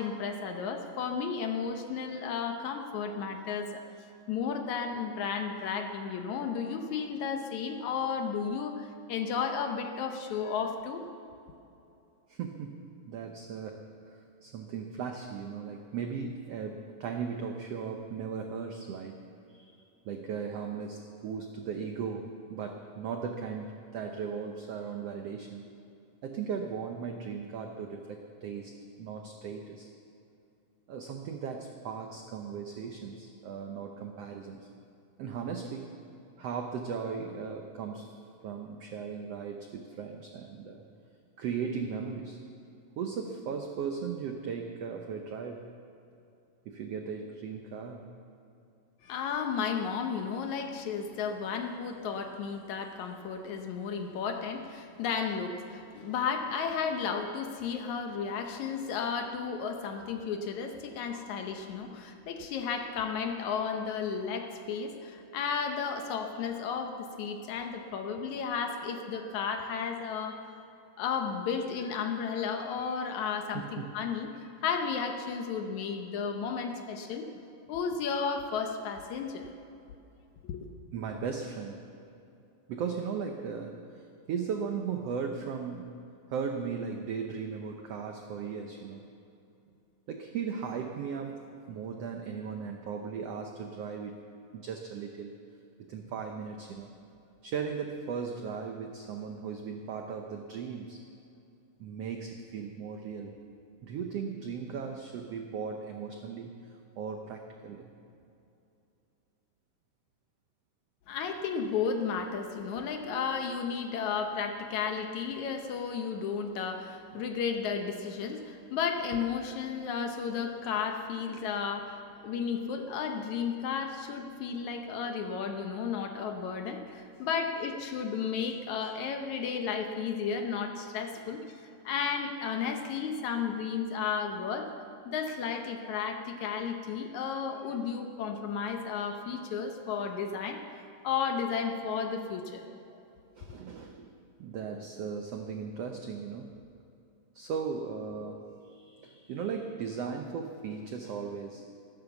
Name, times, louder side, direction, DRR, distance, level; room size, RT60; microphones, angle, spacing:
voice 1, 0.0-3.8 4.3-11.1 49.0-70.5 71.0-77.3 77.7-79.5 80.4-80.7 111.1-134.7 135.1-142.6, left 6 dB, 70° left, 5 dB, 2.0 m, -33 dB
voice 2, 12.3-19.2 19.5-25.7 26.2-29.9 30.9-34.7 35.2-35.9 36.4-38.2 38.4-40.8 41.4-42.4 43.0-45.7 46.7-48.1 73.5-73.9 80.9-81.8 82.7-85.9 86.3-89.1 90.1-94.2 94.5-95.3 95.8-96.9 97.4-101.0 101.8-103.4 103.8-107.9 113.0-113.3 131.1-131.3 143.3-146.5 147.3-151.6, right 6 dB, 80° right, 4 dB, 1.4 m, -37 dB
14.5 x 12.5 x 7.1 m, 2.6 s
omnidirectional pair, 3.9 m